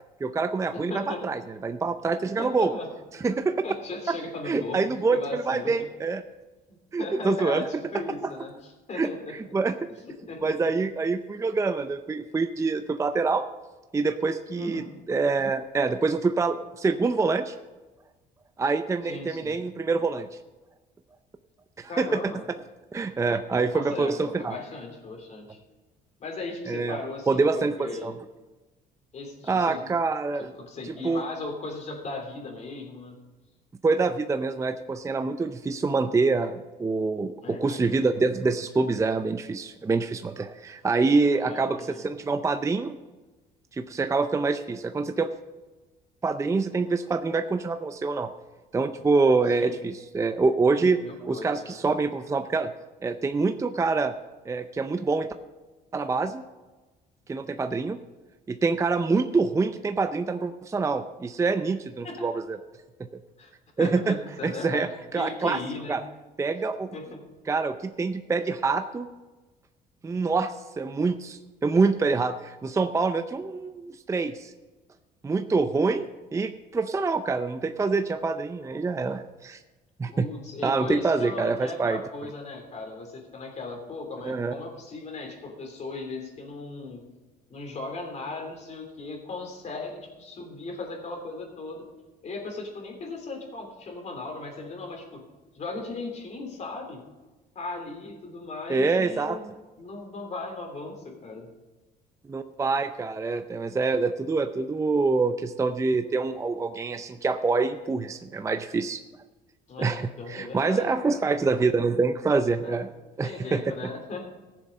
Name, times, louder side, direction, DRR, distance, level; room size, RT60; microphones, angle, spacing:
voice 1, 0.2-2.7 3.2-3.6 4.1-4.2 4.4-6.2 6.9-7.6 8.9-9.8 10.4-13.4 13.9-17.6 18.6-20.3 21.8-22.2 22.9-24.6 26.7-27.0 27.3-28.1 29.5-30.5 30.8-31.2 33.8-42.9 43.7-45.3 46.2-48.3 48.7-52.7 53.0-54.1 54.5-55.3 55.9-56.4 57.3-58.0 58.5-62.6 63.0-63.1 63.8-64.2 64.4-64.9 65.1-65.6 65.9-66.0 66.4-66.9 67.5-69.1 70.0-74.5 75.2-76.1 76.3-79.6 80.0-80.3 80.6-82.0 84.2-84.5 98.7-99.4 102.3-109.0 109.8-112.9 113.2-113.6, right 4 dB, 20° right, 9 dB, 0.5 m, -26 dB
voice 2, 0.7-1.3 2.4-2.9 3.6-5.7 6.7-9.3 10.0-10.6 14.6-14.9 19.1-19.6 21.8-22.4 23.7-25.6 26.2-28.1 29.1-29.8 30.6-33.2 37.4-38.1 41.4-42.1 49.6-49.8 51.0-51.8 62.0-62.3 63.4-63.5 63.8-64.8 65.1-66.1 66.9-67.3 80.1-87.0 87.5-91.8 92.2-95.2 95.5-97.0 97.5-99.5 99.8-101.5 109.7-111.2 112.6-112.8 113.2-114.2, left 3 dB, 45° left, 2 dB, 3.1 m, -37 dB
15.0 x 7.4 x 5.4 m, 1.2 s
cardioid pair, 110°, 17 cm